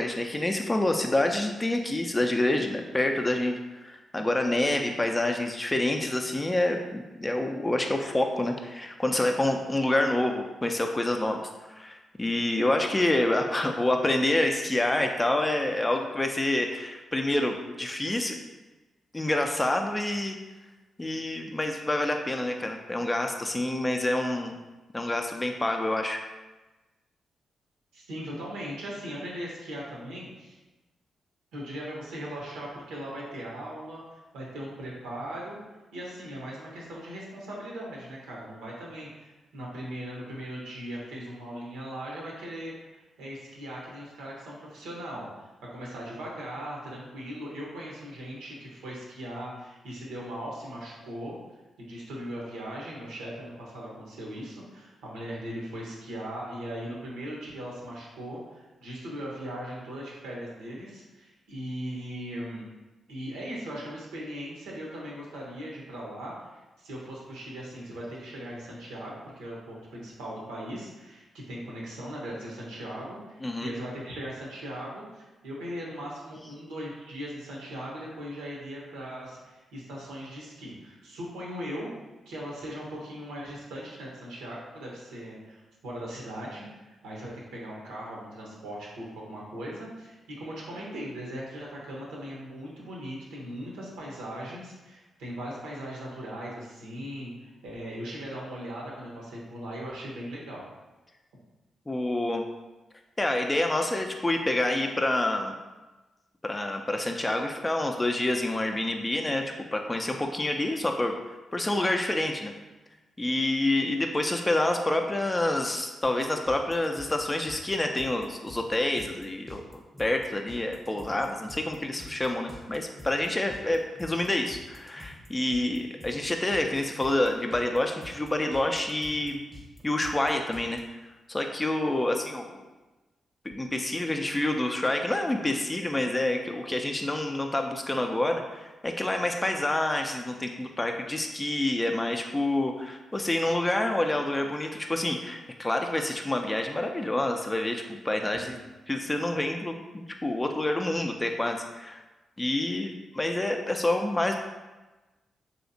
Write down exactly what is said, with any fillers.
É que nem você falou, a cidade a gente tem aqui, cidade grande, né? Perto da gente. Agora neve, paisagens diferentes, assim, é, é o, eu acho que é o foco, né? Quando você vai para um, um lugar novo, conhecer coisas novas. E eu acho que a- o aprender a esquiar e tal é, é algo que vai ser, primeiro, difícil, engraçado e, e mas vai valer a pena, né, cara? É um gasto, assim, mas é um, é um gasto bem pago, eu acho. Sim, totalmente. Assim, aprender a esquiar também, eu diria para você relaxar porque lá vai ter aula, vai ter um preparo e assim, é mais uma questão de responsabilidade, né, cara? Não vai também na primeira, no primeiro dia fez uma aulinha lá, já vai querer é, esquiar que nem os caras que são profissional. Vai começar devagar, tranquilo. Eu conheço gente que foi esquiar e se deu mal, se machucou e destruiu a viagem. Meu chefe ano passado aconteceu isso. A mulher dele foi esquiar e aí no primeiro dia ela se machucou, destruiu a viagem toda de férias deles. E, e é isso, eu acho que é uma experiência. Eu também gostaria de ir para lá. Se eu fosse para o Chile, assim, você vai ter que chegar em Santiago, porque é o aeroporto principal do país, que tem conexão, né, Brasil-Santiago. E aí você Uhum. vai ter que chegar em Santiago. Eu perderia no máximo um, dois dias em Santiago e depois já iria para as estações de esqui. Suponho eu que ela seja um pouquinho mais distante, né, de Santiago, deve ser fora da cidade. Aí você vai ter que pegar um carro, algum transporte público, alguma coisa. E como eu te comentei, o deserto de Atacama também é muito bonito, tem muitas paisagens, tem várias paisagens naturais, assim. É, eu cheguei a dar uma olhada quando eu passei por lá e eu achei bem legal. O... É, a ideia nossa é, tipo, ir pegar e ir pra, pra, pra Santiago e ficar uns dois dias em um Airbnb, né? Tipo, pra conhecer um pouquinho ali, só por, por ser um lugar diferente, né? E, e depois se hospedar nas próprias, talvez nas próprias estações de esqui, né? Tem os, os hotéis ali, o- perto ali, é, pousadas, não sei como que eles chamam, né? Mas pra gente é, é resumindo é isso. E a gente até, que nem você falou da- de Bariloche, a gente viu Bariloche e, e Ushuaia também, né? Só que o, assim, o empecilho que a gente viu do Ushuaia, que não é um empecilho, mas é que- o que a gente não, não tá buscando agora, é que lá é mais paisagens, não tem tanto parque de esqui, é mais tipo você ir num lugar, olhar um lugar bonito, tipo assim, é claro que vai ser tipo uma viagem maravilhosa, você vai ver tipo paisagens que você não vê em lu- tipo outro lugar do mundo, até quase. E mas é, é só mais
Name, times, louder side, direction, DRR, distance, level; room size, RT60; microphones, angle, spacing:
voice 1, 0.0-3.6 3.8-18.3 19.1-20.4 21.0-24.6 24.9-26.2 73.4-73.7 101.9-102.4 103.2-105.5 106.4-109.4 109.7-111.1 111.5-112.5 113.2-129.4 129.8-130.8 131.3-132.6 133.4-148.6 148.9-152.0 152.4-154.3, left 1 dB, 20° left, 3 dB, 0.3 m, -27 dB
voice 2, 27.9-30.6 31.5-35.6 35.9-51.4 51.8-62.6 63.1-81.9 82.3-100.6 148.4-148.5, equal, 90° right, -3 dB, 0.7 m, -39 dB
Troy's disco dance club beat, 116.0-130.8, left 1 dB, ahead, 0.8 m, -48 dB
3.2 x 2.8 x 2.6 m, 1.1 s
supercardioid pair, 50°, 0 cm